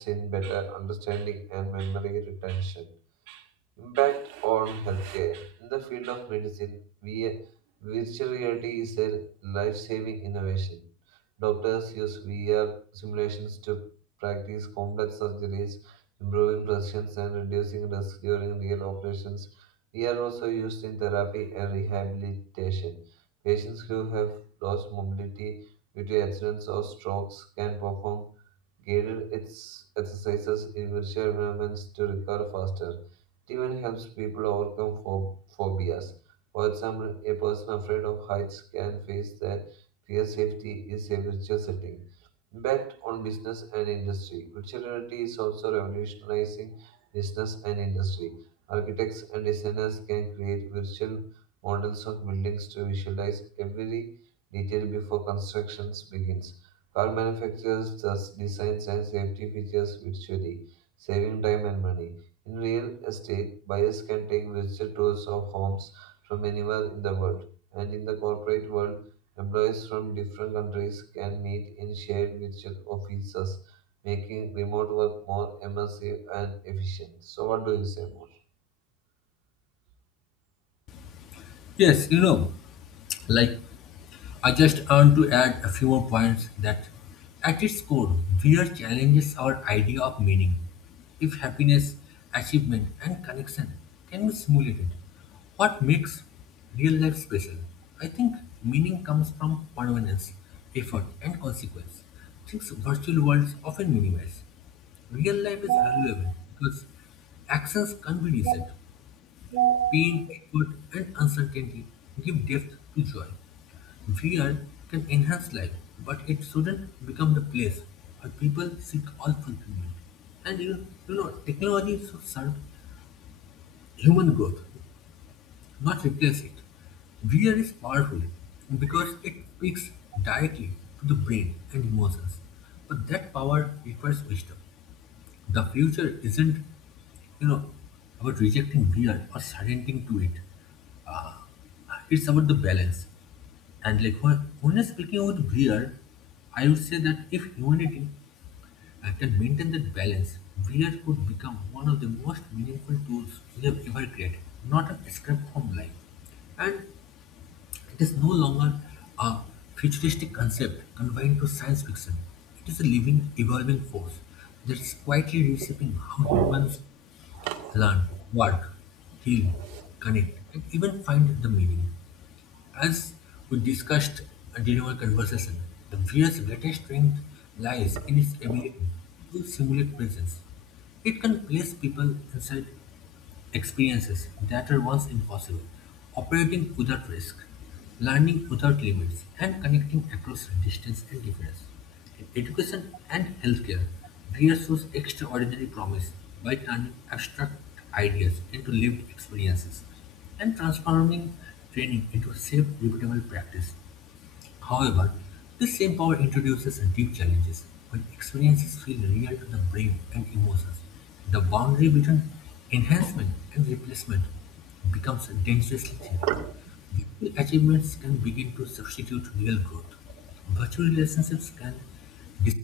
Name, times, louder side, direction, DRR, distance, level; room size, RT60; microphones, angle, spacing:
voice 1, 0.0-2.9 3.3-3.5 3.8-7.4 7.8-10.8 11.4-13.9 14.2-19.5 19.9-23.0 23.4-25.6 25.9-28.2 28.8-33.0 33.5-36.1 36.5-39.6 40.1-42.0 42.5-48.4 48.7-51.2 51.6-54.1 54.5-56.5 56.9-60.6 61.0-62.1 62.5-67.5 67.7-69.1 69.4-73.6 74.0-78.3 105.7-106.1 108.4-108.6 109.5-110.2 128.8-129.1 149.0-149.1 166.2-166.6 167.3-167.9 169.5-169.8 178.0-178.1 178.5-178.6 216.0-216.5, right 9 dB, 75° right, 4 dB, 2.2 m, -30 dB
voice 2, 80.9-90.7 91.2-93.7 94.1-95.0 95.6-96.2 96.7-97.7 98.0-104.4 105.1-106.1 106.6-107.1 107.5-108.5 109.9-111.9 112.2-112.7 112.9-113.4 113.7-117.8 118.2-119.9 120.4-123.6 124.0-124.8 125.6-126.5 127.2-128.3 128.7-132.3 132.6-134.6 135.5-136.6 137.4-137.6 138.2-140.3 141.1-141.5 141.8-143.1 143.8-145.9 146.5-148.1 148.8-156.0 156.3-156.9 157.3-157.5 157.7-162.3 162.5-166.7 167.1-167.4 167.7-168.8 169.1-171.9 172.2-172.3 172.7-178.7 179.2-180.4 180.7-216.2 216.9-222.5, left 9 dB, 45° left, 9 dB, 1.1 m, -27 dB
18.0 x 14.5 x 2.7 m, 0.36 s
supercardioid pair, 140°, 0 cm